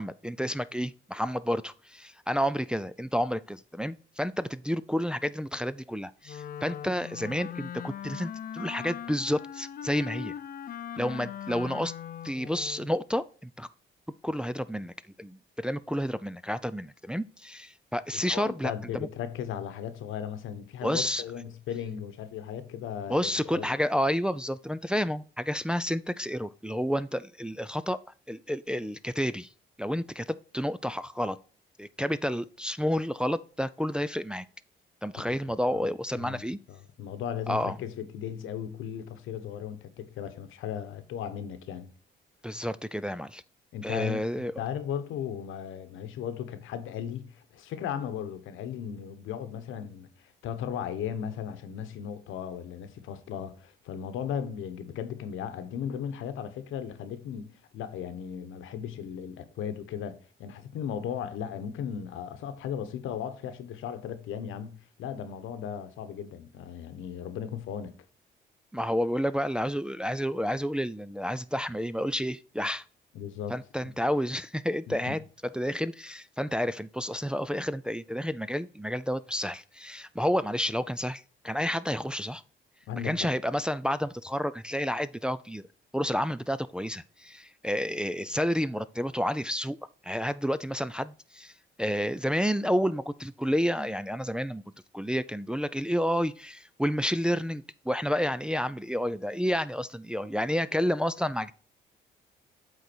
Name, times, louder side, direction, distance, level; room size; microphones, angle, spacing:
voice 1, 0.0-10.3 11.0-11.9 12.2-13.7 14.2-19.1 20.8-21.2 23.1-28.0 28.3-29.5 29.8-31.4 31.8-34.5 35.0-36.6 37.5-37.8 42.4-43.4 43.8-44.5 68.7-72.8 73.5-75.2 75.5-82.4 83.0-85.6 85.9-89.8 90.0-91.5 91.8-94.6 94.9-101.5, equal, 5° right, 0.4 m, -30 dB
Wind instrument woodwind instrument, 6.2-12.9, left 9 dB, 45° left, 0.5 m, -40 dB
voice 2, 18.1-23.8 35.3-35.4 35.7-35.8 36.1-36.4 36.7-41.9 43.7-67.9 73.1-73.6 74.9-75.2 82.9-83.3, left 8 dB, 85° left, 1.0 m, -36 dB
8.0 x 4.1 x 4.4 m
cardioid pair, 90°, 20 cm